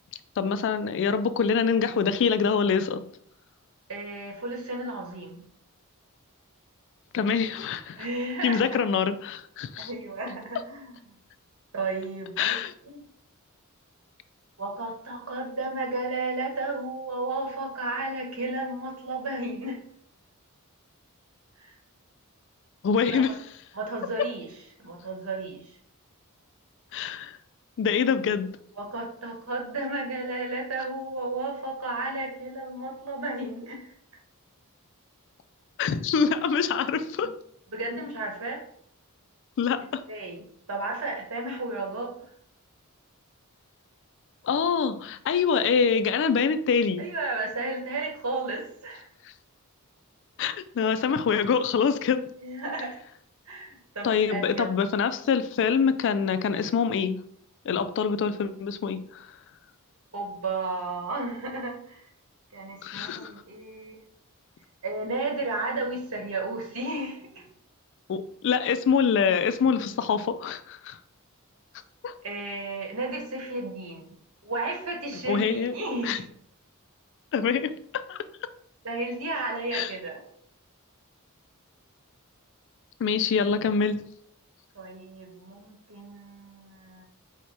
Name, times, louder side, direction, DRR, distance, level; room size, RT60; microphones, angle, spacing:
voice 1, 0.4-3.0 7.1-8.1 8.4-9.9 12.4-12.7 22.8-23.3 26.9-27.4 27.8-28.5 35.8-37.3 39.6-40.0 44.4-47.0 50.4-52.2 54.0-57.2 57.6-59.3 62.8-63.3 68.1-71.0 72.0-72.1 75.2-75.7 76.0-76.2 77.3-78.2 79.7-79.9 83.0-84.1, left 6 dB, 55° left, 11 dB, 0.3 m, -25 dB
voice 2, 3.9-5.4 8.0-8.8 9.8-11.0 11.7-12.6 12.8-13.0 14.6-19.9 21.6-21.7 23.1-23.3 23.7-24.5 24.8-25.8 28.8-33.9 37.7-38.6 40.1-42.3 47.0-49.1 52.4-53.0 53.5-54.7 60.1-62.1 62.5-64.0 64.8-67.5 72.2-74.2 74.4-76.3 78.8-80.2 84.7-87.0, right 2 dB, 70° right, 1 dB, 1.1 m, -33 dB
4.7 x 2.1 x 4.2 m, 0.64 s
head